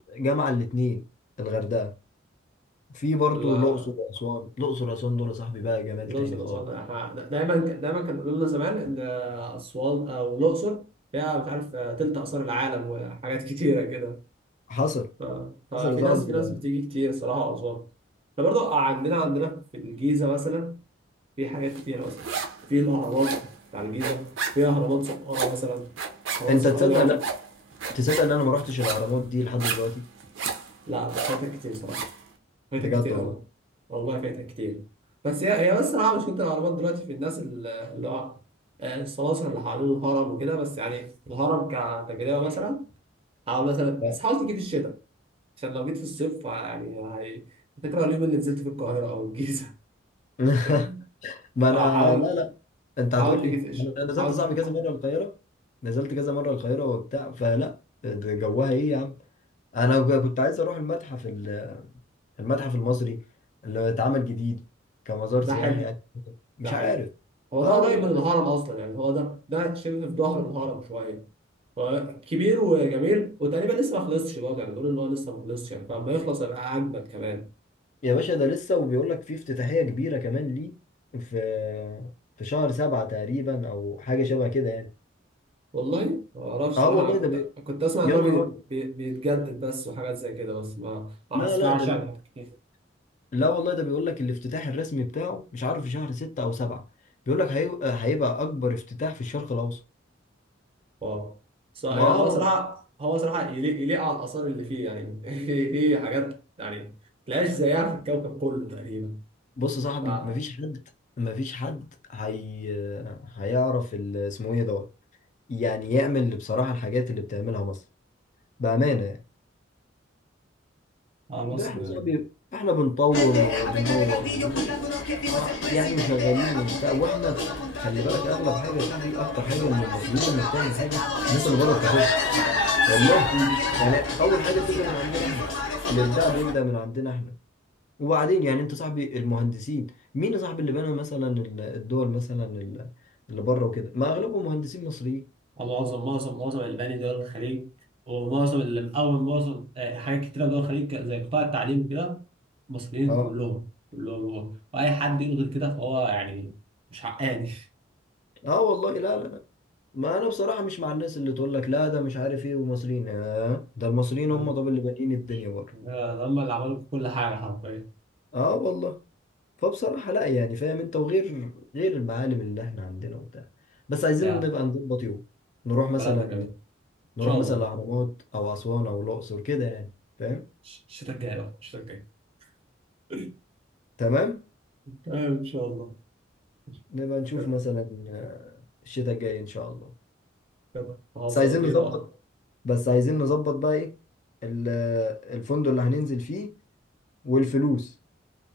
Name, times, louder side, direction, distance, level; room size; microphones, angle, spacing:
voice 1, 0.1-1.0 1.4-1.9 2.9-6.6 14.7-15.1 15.7-16.5 26.5-27.2 27.9-30.0 32.8-33.3 44.0-44.2 50.4-50.9 51.2-52.5 53.0-55.3 55.8-57.8 58.0-59.1 59.7-61.9 62.4-63.2 63.6-64.6 65.1-65.9 66.6-67.1 67.6-68.2 78.0-80.8 81.1-82.1 82.4-84.9 86.8-87.4 88.0-88.5 91.3-92.0 93.3-96.8 97.3-99.8 101.9-102.4 109.6-110.8 111.2-114.9 115.5-117.8 118.6-119.2 121.5-122.3 122.5-124.9 125.3-127.4 127.8-131.0 131.3-132.1 132.9-133.3 133.8-135.5 135.9-137.3 138.0-142.9 143.3-145.2 153.0-153.3 158.4-159.4 159.9-165.7 168.3-169.0 169.6-173.4 173.9-175.2 175.6-176.5 177.2-179.9 180.2-180.4 184.0-184.4 186.9-188.5 188.9-189.9 191.3-192.0 192.6-193.9 194.4-196.5 197.2-197.9, left 3 dB, 40° left, 0.3 m, -26 dB
voice 2, 3.3-3.8 6.1-10.8 11.1-14.2 15.2-17.9 18.4-20.8 21.4-22.2 22.7-25.9 26.4-27.2 30.9-32.1 32.7-33.4 33.9-34.8 35.2-38.4 38.8-42.9 43.5-45.0 45.6-47.4 47.8-49.7 50.7-51.0 51.7-52.3 53.2-53.8 54.2-54.5 65.4-65.9 66.6-67.0 67.5-71.2 71.8-77.5 85.7-87.2 87.7-92.5 101.0-101.3 101.8-106.9 107.3-109.2 110.0-110.4 121.3-122.0 133.3-133.6 145.6-147.7 148.1-152.2 152.7-153.6 153.9-156.5 156.9-157.7 164.3-164.5 165.7-167.9 174.2-174.4 176.0-176.5 177.2-177.6 180.7-182.0 183.1-183.3 184.9-185.9 186.7-186.8 187.4-187.5 190.7-192.0, right 1 dB, 30° right, 0.5 m, -27 dB
sound 1, 21.7-22.6 22.9-32.2, right 5 dB, 90° right, 0.5 m, -32 dB
sound 2, 123.1-136.5, left 4 dB, 85° left, 0.7 m, -27 dB
2.5 x 2.2 x 2.6 m
head